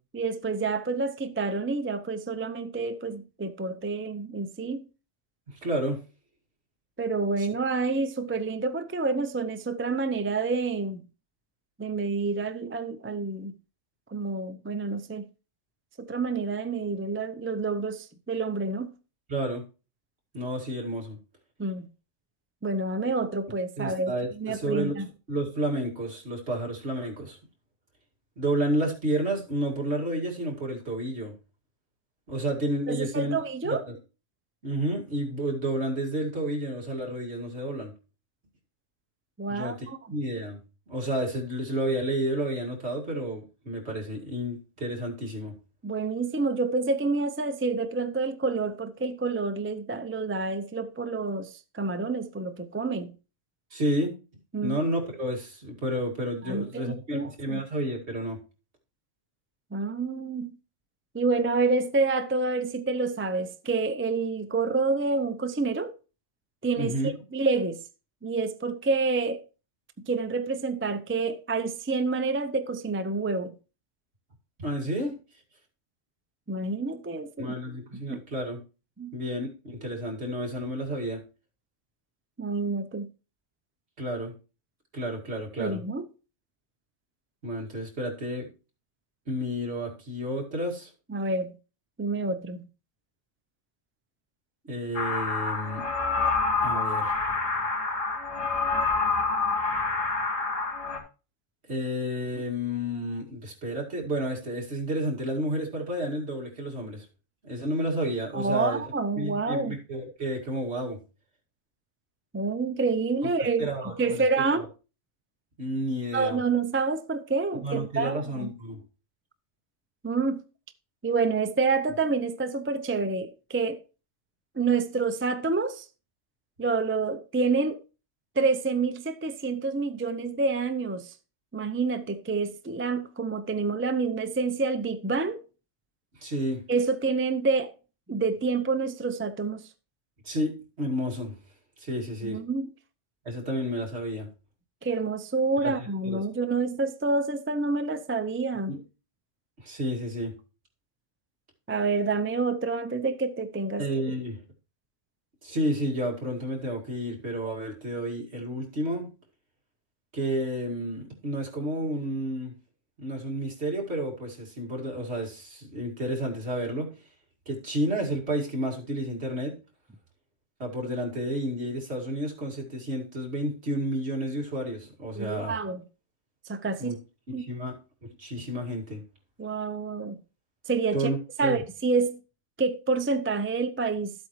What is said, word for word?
Y después ya pues las quitaron y ya fue solamente pues deporte en sí. Claro. Pero bueno, ay, súper lindo porque bueno, son es otra manera de, de medir al, al, al, como, bueno, no sé, es otra manera de medir el- los logros del hombre, ¿no? Claro. No, sí, hermoso. Mm. Bueno, dame otro pues, a ver Está, qué me está sobre los, aprenda. los flamencos, los pájaros flamencos. Doblan las piernas no por las rodillas, sino por el tobillo. O sea, tienen, ¿Ese ellos es el tienen las tobillo? patas. Ujú, y bo- doblan desde el tobillo, o sea, las rodillas no se doblan. Yo no tengo Wow. ni idea. O sea, ese- se lo había leído, lo había notado, pero me parece interesantísimo. Buenísimo. Yo pensé que me ibas a decir de pronto del color, porque el color les da, lo da es lo por los camarones, por lo que comen. Sí, Mm. no, no, pero es, pero, pero Ah, yo, no esa tenía sí idea, sí me sí. la sabía, pero no. Ah. Y bueno, a ver este dato, a ver si te lo sabes, que el gorro de un cocinero tiene cien Ujú. pliegues y es porque quieren representar que hay cien maneras de cocinar un huevo. ¿Ah, sí? Imagínate eso. Manos de cocinar, claro. Bien, interesante, no, esa no me la sabía. Imagínate. Claro, claro, claro, claro. Bueno, Bueno, entonces espérate, miro aquí otras. a ver, dime otro. Em, a ver. Em, espérate. Bueno, este, este es interesante. Las mujeres parpadean el doble que los hombres. Esa no me la sabía. O sea, esa Oh, me, me- wow. me quedé quedé como wow. No me la Increíble. ¿Por esperaba, qué no me la será? esperaba. Ni No, no, idea. no sabes por qué. No, Qué no tienes raro. razón. No. Mm. Y bueno, este dato también está súper chévere, que nuestros átomos lo, lo tienen trece mil setecientos millones de años. Imagínate que es la, como tenemos la misma esencia del Big Bang, Sí, eso tienen de, de tiempo nuestros átomos. sí, hermoso. Sí, sí, sí. Mm. Esa también me la sabía. Qué hermosura. Gracias por No, eso. yo no, estas, todas estas no me las sabía. Sí, sí, sí. A ver, dame otro antes de que te tengas que ir. Eh, sí, sí, ya pronto me tengo que ir, pero a ver, te doy el último, que mm, no es como un, no es un misterio, pero pues es importante, o sea, es interesante saberlo, que China es el país que más utiliza Internet, o sea, por delante de India y de Estados Unidos con setecientos veintiún millones de usuarios, o sea, Wow. O sea, casi. muchísima, muchísima gente. Wow. Sería Todo el chévere mundo saber ahí. si es qué porcentaje del país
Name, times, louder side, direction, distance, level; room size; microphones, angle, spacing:
voice 1, 0.1-4.8 7.0-11.0 11.8-13.5 14.1-15.2 16.0-18.9 21.6-21.9 22.6-25.1 32.9-33.9 39.4-40.0 45.8-53.1 54.5-54.8 56.4-57.6 59.7-60.5 61.1-65.9 66.6-67.8 68.2-69.4 70.1-73.5 76.5-77.5 78.1-78.2 79.0-79.1 82.4-83.1 85.6-86.1 91.1-91.5 92.0-92.7 108.3-109.8 112.3-114.7 116.1-118.5 120.0-120.4 121.0-123.8 124.6-125.9 126.6-127.8 128.4-131.1 131.5-135.4 136.7-137.7 138.1-139.7 142.2-142.7 144.8-148.7 151.7-153.8 175.1-175.8 176.5-177.0 177.3-177.4 179.4-180.2 180.7-181.1 181.4-182.2 182.6-184.1, right 4 dB, 20° right, 0.3 m, -28 dB
voice 2, 5.5-6.0 7.4-7.5 19.3-19.6 20.3-21.2 23.8-25.0 25.3-27.4 28.4-31.3 32.3-33.4 33.6-34.0 34.6-37.9 39.5-40.6 40.9-45.5 53.7-54.1 54.6-58.4 66.8-67.1 74.6-75.2 77.4-78.6 79.1-81.2 84.0-84.3 84.9-85.8 87.4-88.5 89.3-90.9 94.7-95.8 96.6-97.2 101.7-107.1 107.4-108.8 109.2-111.0 113.4-114.6 115.6-116.4 117.6-118.8 136.2-136.6 140.2-141.3 141.8-142.4 143.2-144.3 145.6-146.3 148.7-148.8 149.6-150.3 153.8-154.4 155.4-159.1 160.1-162.5 163.0-166.9 167.5-169.5 170.6-175.5 176.8-177.0 177.4-177.8 178.2-179.0 180.9-181.6, right 1 dB, 60° right, 2.6 m, -31 dB
sound 1, 94.9-101.0, left 3 dB, 85° left, 3.2 m, -27 dB
12.5 x 8.3 x 3.1 m
omnidirectional pair, 1.3 m